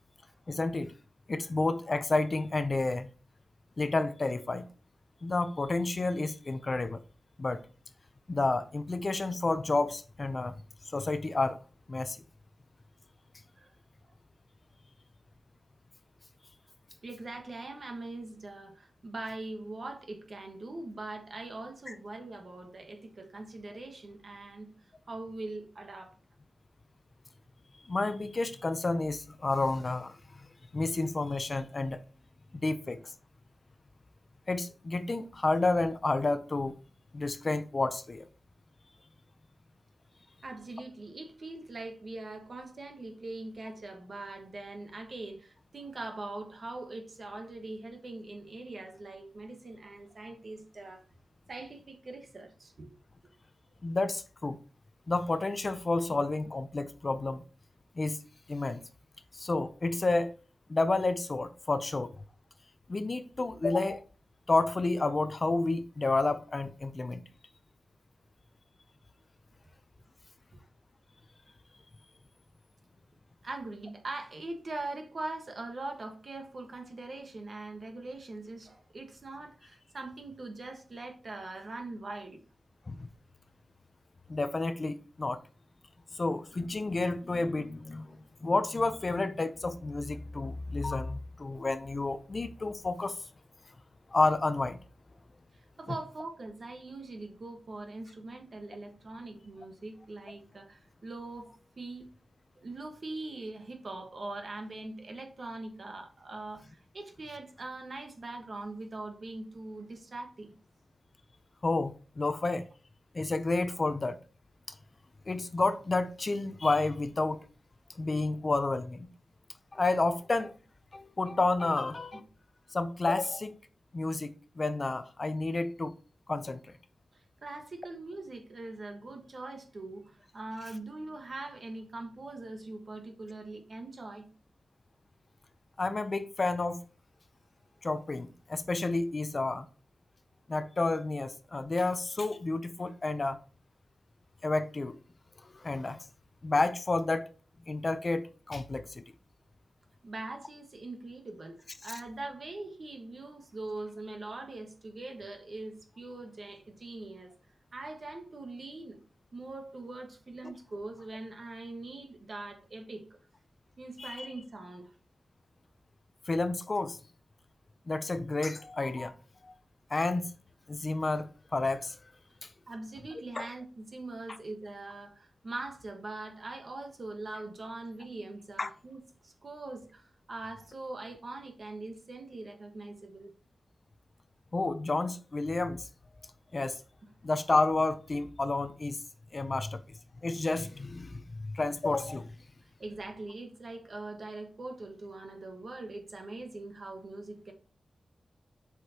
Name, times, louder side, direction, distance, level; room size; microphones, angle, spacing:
voice 1, 0.5-0.9 1.3-3.1 3.8-4.7 5.2-7.0 7.4-7.6 8.3-10.5 10.9-11.6 11.9-12.2 21.9-22.0 27.9-30.5 30.7-32.0 32.5-33.1 34.5-36.7 37.1-38.3 53.8-54.6 55.1-57.4 58.0-58.2 58.5-58.8 59.3-60.3 60.7-62.1 62.9-64.0 64.5-67.2 82.9-83.1 84.3-85.4 86.1-93.2 94.1-94.8 111.6-112.7 113.1-114.2 115.3-117.4 118.0-119.1 119.7-120.5 120.9-122.2 122.7-123.5 123.9-125.9 126.3-126.6 135.8-136.8 137.8-139.7 140.5-143.4 144.4-144.9 145.5-146.0 146.4-147.3 147.7-149.0 164.0-164.3 166.3-167.0 167.9-169.1 169.4-169.6 169.9-170.3 170.7-172.0 172.4-172.5 173.4-173.5 174.3-174.4 178.6-178.7 184.5-185.9 186.5-186.8 187.2-189.0 189.3-189.8 190.2-192.3, left 3 dB, 35° left, 0.5 m, -30 dB
voice 2, 17.0-24.7 25.1-26.2 40.4-51.0 51.5-52.9 73.4-82.4 95.8-102.1 102.6-110.5 122.1-122.2 127.1-134.3 150.0-157.3 157.7-159.0 159.3-163.2 163.8-164.9 172.7-183.3 192.8-197.5, right 2 dB, 45° right, 1.3 m, -42 dB
7.8 x 5.0 x 2.8 m
wide cardioid pair, 160°, 0 cm